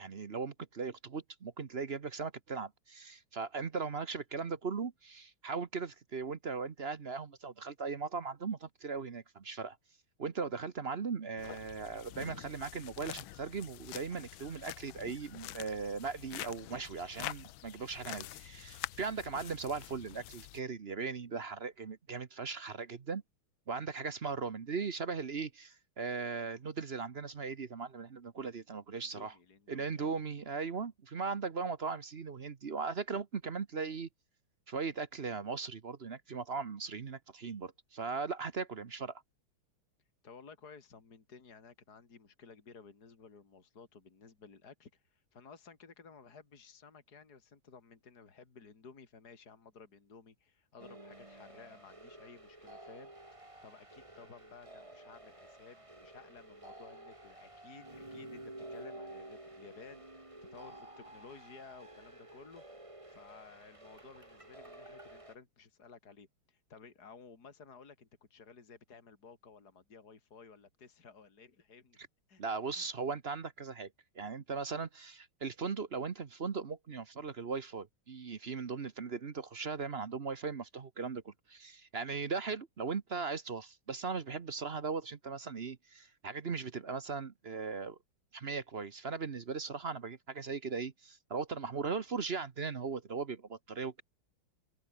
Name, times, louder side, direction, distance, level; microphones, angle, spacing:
voice 1, 0.0-9.8 10.2-23.2 23.7-29.3 29.7-34.1 34.7-39.2 72.4-73.9 74.1-88.0 88.3-94.0, right 5 dB, 40° right, 1.0 m, -38 dB
sound 1, 11.4-20.6, left 15 dB, 75° left, 1.4 m, -46 dB
voice 2, 28.9-30.1 40.2-58.4 58.7-62.6 63.1-72.0 72.3-72.4 72.7-72.9, left 5 dB, 45° left, 3.5 m, -55 dB
sound 2, 50.8-65.4, right 1 dB, 15° right, 3.3 m, -51 dB
omnidirectional pair, 2.3 m